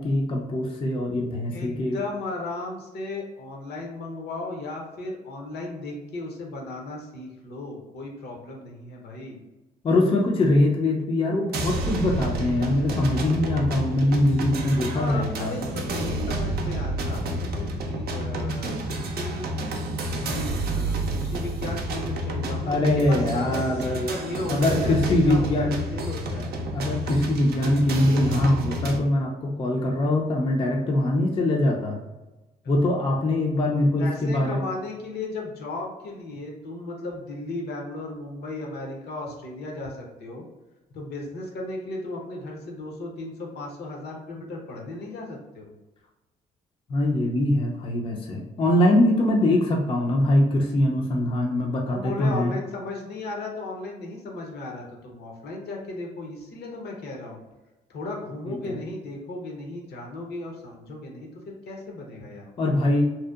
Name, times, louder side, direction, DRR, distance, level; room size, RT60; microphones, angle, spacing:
voice 1, 0.0-2.0 9.8-15.6 22.7-24.1 24.5-25.7 26.7-32.0 32.7-34.6 46.9-52.5 58.5-58.8 62.6-63.0, left 1 dB, 30° left, 0 dB, 0.4 m, -23 dB
voice 2, 1.5-9.4 14.9-19.5 20.1-26.5 28.1-28.4 34.0-40.4 40.9-45.7 51.9-57.4 57.9-62.5, left 2 dB, 65° left, 0 dB, 0.7 m, -35 dB
sound 1, 11.5-29.0, right 1 dB, 65° right, 0.5 m, -29 dB
2.7 x 2.1 x 2.3 m, 1.1 s
supercardioid pair, 65°, 18 cm